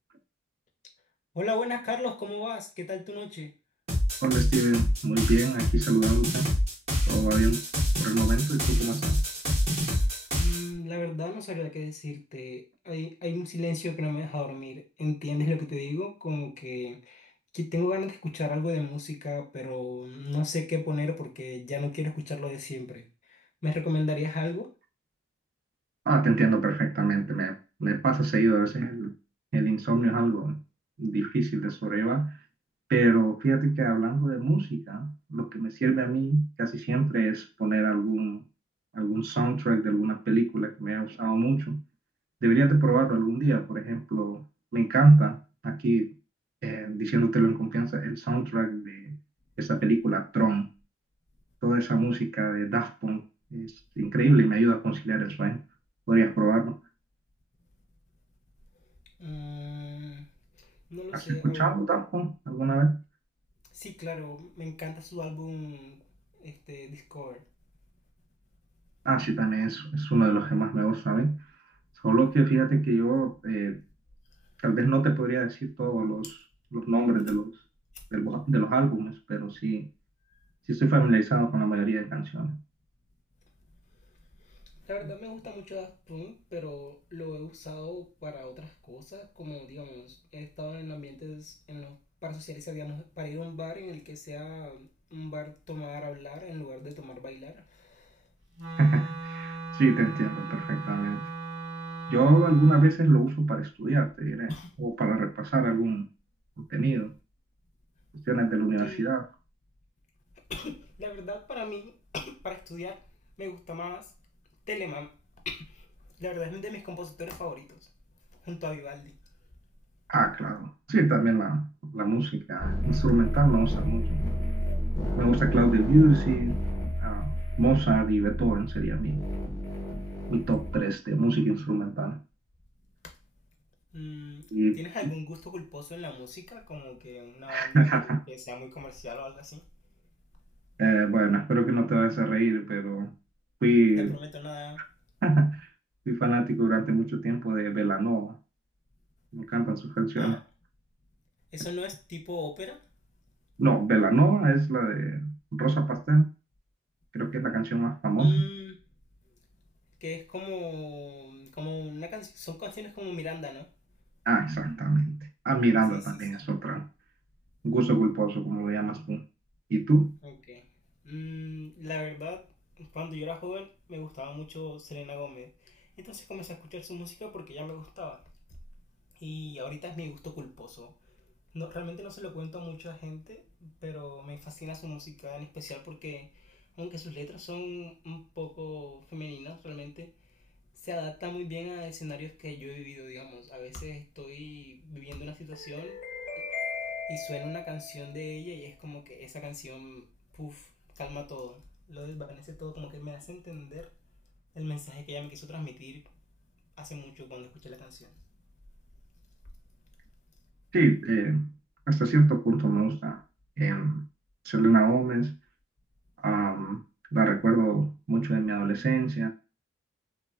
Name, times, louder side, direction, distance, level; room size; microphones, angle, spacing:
voice 1, 1.3-3.5 10.0-24.7 59.2-60.3 60.6-61.7 63.7-66.0 66.3-67.4 80.3-80.4 84.4-98.3 104.5-104.8 108.8-109.1 110.5-113.1 113.4-114.1 114.7-115.2 115.5-115.9 116.2-117.8 118.3-119.1 133.0-133.1 133.9-134.5 134.7-139.6 144.0-144.8 150.2-150.4 151.5-152.8 158.2-158.8 160.0-163.7 165.9-166.0 166.3-166.4 170.2-170.6 171.0-172.5 172.8-178.2 179.2-180.9 181.5-190.1 190.8-200.1 200.3-200.7 201.0-201.6 201.9-203.9 204.5-206.0 206.8-208.1, left 3 dB, 35° left, 0.5 m, -37 dB
sound 1, 3.9-10.7, equal, 30° right, 0.7 m, -26 dB
voice 2, 4.2-6.5 7.1-7.6 8.0-9.2 26.1-29.1 29.5-30.6 31.0-32.4 32.9-38.4 38.9-41.8 42.4-44.4 44.7-45.4 45.6-46.1 46.6-49.2 49.6-50.7 51.6-53.2 53.5-55.6 56.1-56.8 61.1-63.0 69.1-71.4 72.0-73.8 74.6-76.4 76.7-77.5 78.1-79.9 80.7-82.6 98.8-101.2 102.1-104.5 104.8-106.1 106.6-107.1 108.1-109.2 120.1-124.2 125.2-126.6 127.0-129.2 130.3-132.2 134.5-134.8 137.5-138.2 140.8-143.1 143.6-144.2 145.2-145.7 146.1-148.3 149.3-150.3 153.6-156.3 157.1-158.5 164.3-165.2 165.4-166.9 167.6-169.2 169.7-170.1 210.7-211.5 211.9-213.2 213.6-214.1 214.5-215.3 216.2-216.8 217.1-219.3, right 3 dB, 50° right, 0.3 m, -25 dB
Wind instrument woodwind instrument, 98.6-102.9, right 3 dB, 80° right, 0.8 m, -38 dB
sound 2, 122.6-130.8, equal, 15° left, 0.8 m, -30 dB
3.2 x 2.2 x 2.2 m
head